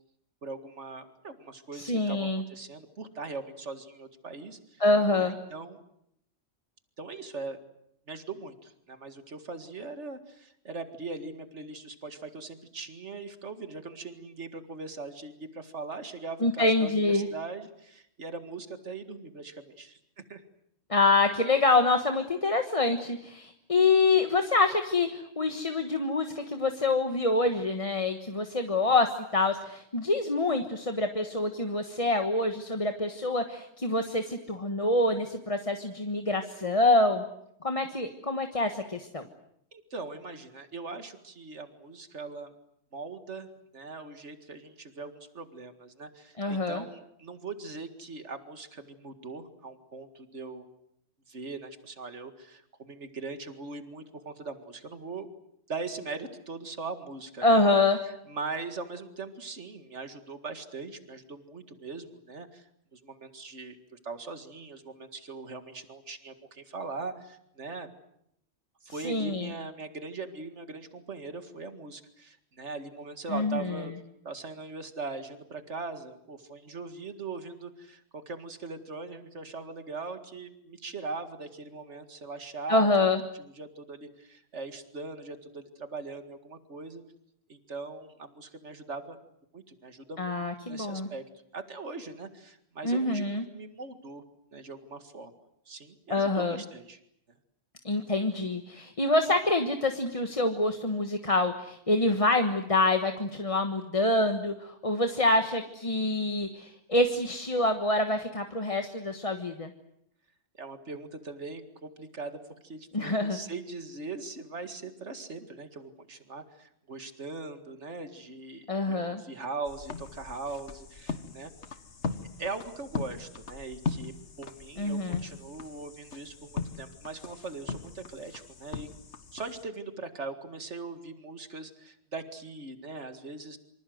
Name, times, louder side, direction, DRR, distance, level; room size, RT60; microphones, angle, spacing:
voice 1, 0.4-4.8 5.2-5.8 7.0-7.6 8.1-20.4 39.7-42.5 42.9-50.7 51.3-55.3 55.7-57.6 58.3-62.7 62.9-67.9 68.8-73.9 74.2-82.9 83.4-87.0 87.5-89.2 89.5-91.2 91.5-94.2 94.5-95.3 95.7-97.0 110.6-121.5 122.4-128.9 129.3-133.6, right 3 dB, 85° right, 8 dB, 2.3 m, -40 dB
voice 2, 1.7-2.4 4.8-5.4 16.4-17.3 20.9-37.2 37.6-39.2 46.4-46.8 57.4-58.0 69.0-69.5 73.3-73.7 82.7-83.2 90.2-91.1 92.8-93.4 96.1-96.6 97.8-109.7 112.9-113.4 118.7-119.2 124.8-125.2, left 2 dB, 30° left, 6 dB, 1.5 m, -26 dB
sound 1, 119.7-129.6, left 4 dB, 80° left, 1.7 m, -39 dB
27.0 x 25.5 x 7.9 m, 0.74 s
omnidirectional pair, 1.2 m